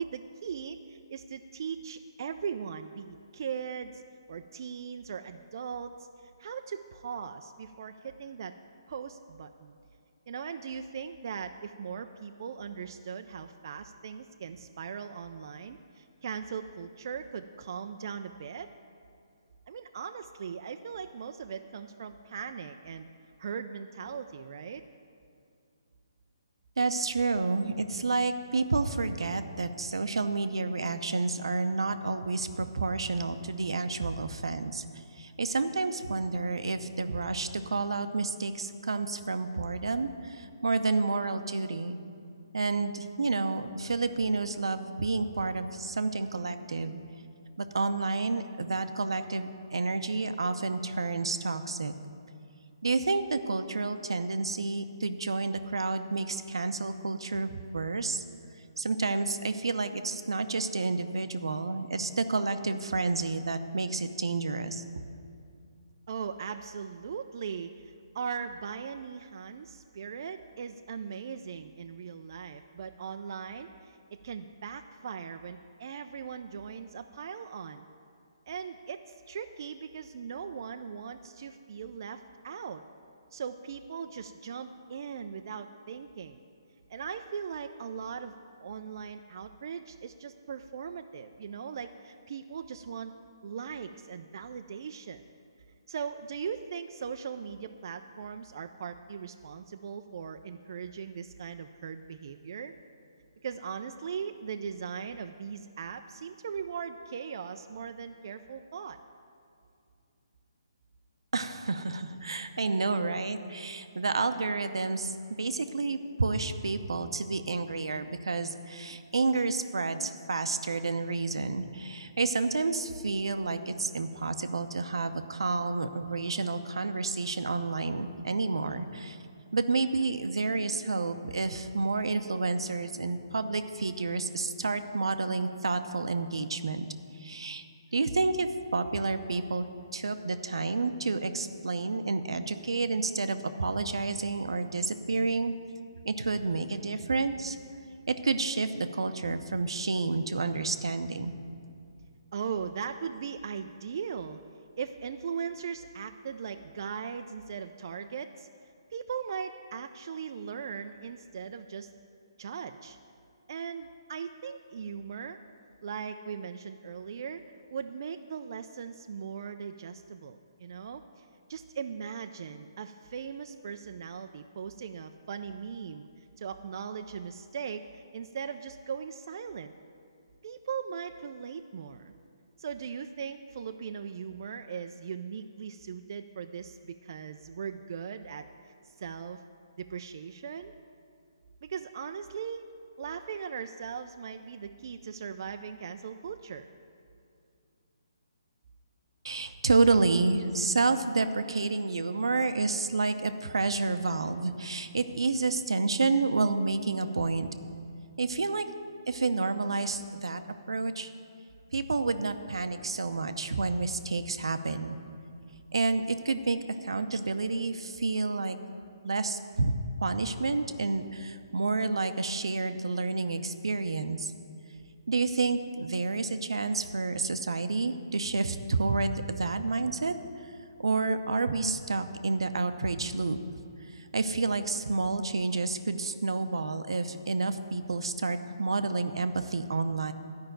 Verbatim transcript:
The key is to teach everyone, be it kids or teens or adults, how to pause before hitting that post button. You know, and do you think that if more people understood how fast things can spiral online, cancel culture could calm down a bit? I mean, honestly, I feel like most of it comes from panic and herd mentality, right? That's true. It's like people forget that social media reactions are not always proportional to the actual offense. I sometimes wonder if the rush to call out mistakes comes from boredom more than moral duty. And, you know, Filipinos love being part of something collective, but online, that collective energy often turns toxic. Do you think the cultural tendency to join the crowd makes cancel culture worse? Sometimes I feel like it's not just the individual, it's the collective frenzy that makes it dangerous. Oh, absolutely. Our Bayanihan spirit is amazing in real life, but online, it can backfire when everyone joins a pile on. And it's tricky because no one wants to feel left out. So people just jump in without thinking. And I feel like a lot of online outrage is just performative, you know, like people just want likes and validation. So, do you think social media platforms are partly responsible for encouraging this kind of herd behavior? Because honestly, the design of these apps seem to reward chaos more than careful thought. I know, right? The algorithms basically push people to be angrier because anger spreads faster than reason. I sometimes feel like it's impossible to have a calm, rational conversation online anymore. But maybe there is hope if more influencers and public figures start modeling thoughtful engagement. Do you think if popular people took the time to explain and educate instead of apologizing or disappearing, it would make a difference? It could shift the culture from shame to understanding. Oh, that would be ideal. If influencers acted like guides instead of targets, people might actually learn instead of just judge. And I think humor, like we mentioned earlier, would make the lessons more digestible, you know? Just imagine a famous personality posting a funny meme to acknowledge a mistake instead of just going silent. People might relate more. So, do you think Filipino humor is uniquely suited for this because we're good at self depreciation? Because honestly, laughing at ourselves might be the key to surviving cancel culture. Totally. Self deprecating humor is like a pressure valve. It eases tension while making a point. I feel like if we normalized that approach, people would not panic so much when mistakes happen. And it could make accountability feel like less punishment and more like a shared learning experience. Do you think there is a chance for society to shift toward that mindset? Or are we stuck in the outrage loop? I feel like small changes could snowball if enough people start modeling empathy online.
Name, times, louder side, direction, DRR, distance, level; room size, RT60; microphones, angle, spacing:
voice 1, 0.0-4.0 4.3-8.5 8.9-9.8 10.3-18.7 19.7-23.1 23.4-24.8 66.1-77.9 78.5-82.8 83.3-86.4 86.9-93.1 93.4-95.2 95.9-102.7 103.4-109.0 152.3-154.4 154.8-158.5 158.9-161.9 162.4-163.0 163.5-165.4 165.8-167.5 167.7-176.1 176.4-179.7 180.4-182.1 182.6-189.4 189.8-190.8 191.6-196.7, right 7 dB, 50° right, 7 dB, 0.4 m, -39 dB
voice 2, 26.8-34.8 35.2-42.0 42.5-47.0 47.6-51.9 52.8-58.2 58.8-64.8 111.3-129.2 129.5-136.9 137.2-137.6 137.9-139.7 139.9-145.5 146.0-147.6 148.1-151.3 199.2-207.5 208.2-208.7 209.1-210.4 210.7-211.1 211.7-215.0 215.7-218.6 219.0-219.7 220.0-224.3 225.1-230.1 230.8-233.4 233.9-240.1, right 3 dB, 85° right, 9 dB, 0.7 m, -29 dB
11.5 x 5.7 x 8.9 m, 2.4 s
hypercardioid pair, 155°, 3 cm